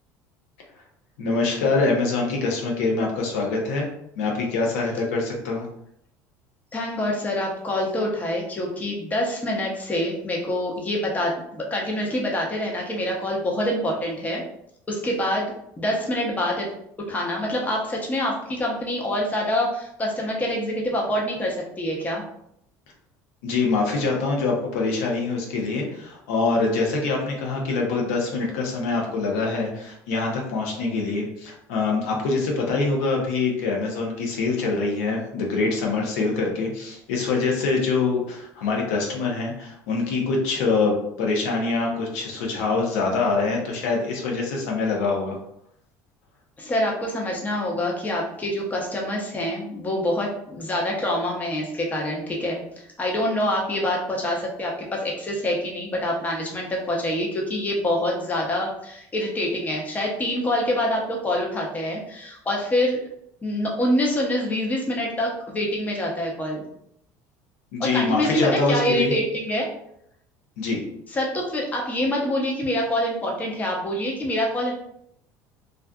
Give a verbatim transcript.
नमस्कार, अमेज़न की customer care में आपका स्वागत है। मैं आपकी क्या सहायता कर सकता हूँ? थैंक गॉड सर आप कॉल तो उठाए क्योंकि दस मिनट से मेरे को ये बता कंटिन्यूअसली बताते रहना कि मेरा कॉल बहुत इम्पोर्टेंट है। उसके बाद दस मिनट बाद उठाना मतलब आप सच में आपकी कंपनी और ज़्यादा कस्टमर केयर एग्जीक्यूटिव अफोर्ड नहीं कर सकती है क्या? जी, माफ़ी चाहता हूँ जो आपको परेशानी है उसके लिए। और जैसा कि आपने कहा कि लगभग दस मिनट का समय आपको लगा है यहाँ तक पहुँचने के लिए। अ, आपको जैसे पता ही होगा अभी एक अमेज़न की सेल चल रही है, द ग्रेट समर सेल करके। इस वजह से जो हमारे कस्टमर हैं, उनकी कुछ अ, परेशानियाँ, कुछ सुझाव ज़्यादा आ रहे हैं, तो शायद इस वजह से समय लगा होगा। सर आपको समझना होगा कि आपके जो कस्टमर्स हैं वो बहुत ज़्यादा ट्रॉमा में हैं इसके कारण, ठीक है। आई डोंट नो आप ये बात पहुंचा सकते हैं आपके पास एक्सेस है कि नहीं, बट आप मैनेजमेंट तक पहुंचाइए क्योंकि ये बहुत ज़्यादा इरिटेटिंग है। शायद तीन कॉल के बाद आप लोग कॉल उठाते हैं और फिर उन्नीस उन्नीस बीस बीस मिनट तक वेटिंग में जाता है कॉल। और जी, माफ़ी कंटिन्यूसली पता चाहता है हूँ क्या इसके लिए। इरिटेटिंग है जी। सर? तो फिर आप ये मत बोलिए कि मेरा कॉल इंपॉर्टेंट है, आप बोलिए कि मेरा कॉल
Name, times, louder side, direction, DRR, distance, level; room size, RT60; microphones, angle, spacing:
voice 1, 1.2-3.9 4.2-5.7 23.4-45.4 67.7-69.1 70.6-70.8, left 3 dB, 85° left, 0 dB, 0.6 m, -24 dB
voice 2, 6.7-14.4 14.9-16.7 17.1-22.2 46.6-63.0 63.4-66.7 67.8-69.7 71.1-74.7, left 1 dB, 20° left, -1 dB, 0.6 m, -26 dB
2.5 x 2.4 x 2.3 m, 0.75 s
supercardioid pair, 105°, 8 cm